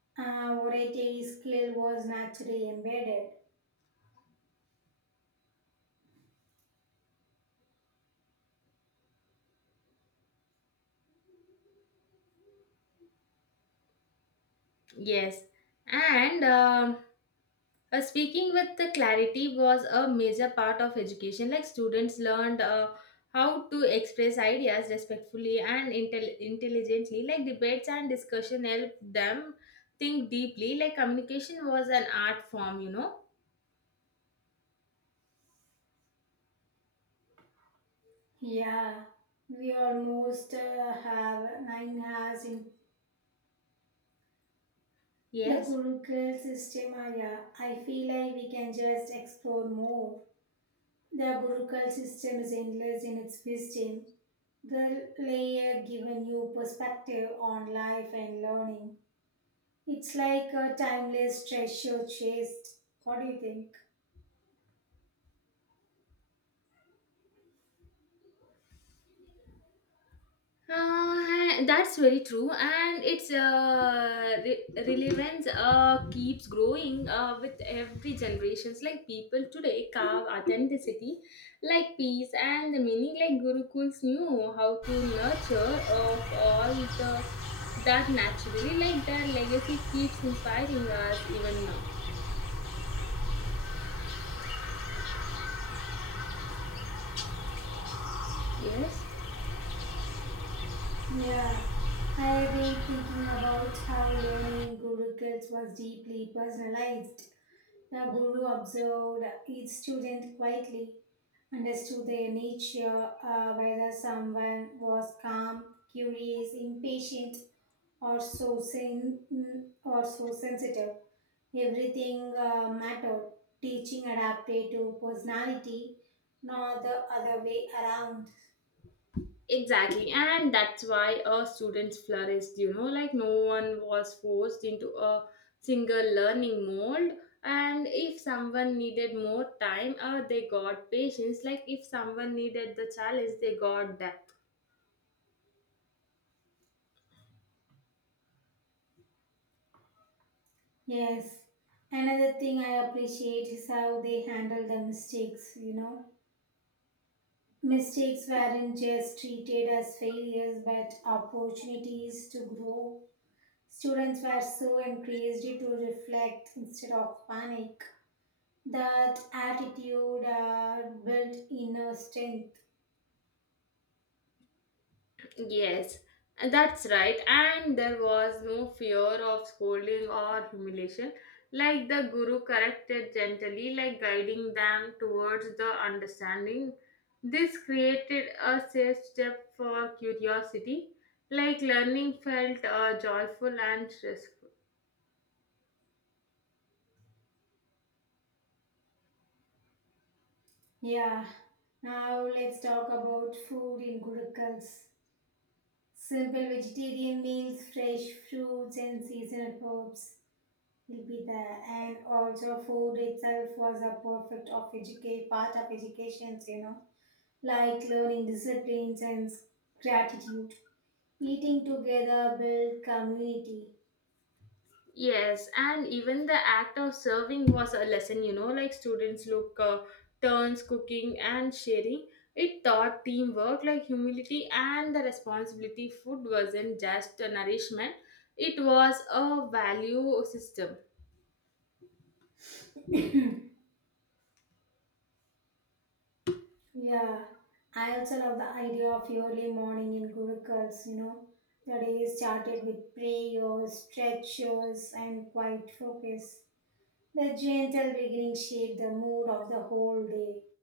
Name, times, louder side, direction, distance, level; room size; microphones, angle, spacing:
voice 1, 0.2-3.3 38.4-39.1 39.5-42.7 45.5-50.2 51.1-54.1 54.6-59.0 59.9-62.6 63.1-63.7 101.1-101.8 102.2-107.1 107.9-111.0 111.5-117.4 118.0-121.0 121.5-123.3 123.6-126.0 126.4-128.3 150.9-151.4 151.9-156.1 157.6-163.0 163.8-167.9 168.7-172.5 200.8-201.4 201.8-204.7 206.1-210.0 210.9-216.8 217.4-219.4 219.8-220.5 221.2-223.7 242.4-243.5 246.7-247.3 247.7-251.3 251.7-256.3 257.1-260.4, right 2 dB, 85° right, 1.7 m, -33 dB
voice 2, 14.9-15.4 15.9-17.0 17.9-23.0 23.3-29.5 30.0-33.2 45.3-45.6 70.7-87.3 87.8-91.8 98.6-99.0 108.1-108.2 129.1-135.3 135.7-137.2 137.4-144.2 175.2-175.9 176.4-186.7 187.2-190.8 191.3-194.2 225.0-230.0 230.2-232.0 232.4-237.9 238.4-240.8 242.9-243.0 246.3-246.4, left 4 dB, 50° left, 0.8 m, -29 dB
sound 1, 84.8-104.7, left 1 dB, 65° left, 2.1 m, -35 dB
9.9 x 3.4 x 4.4 m
head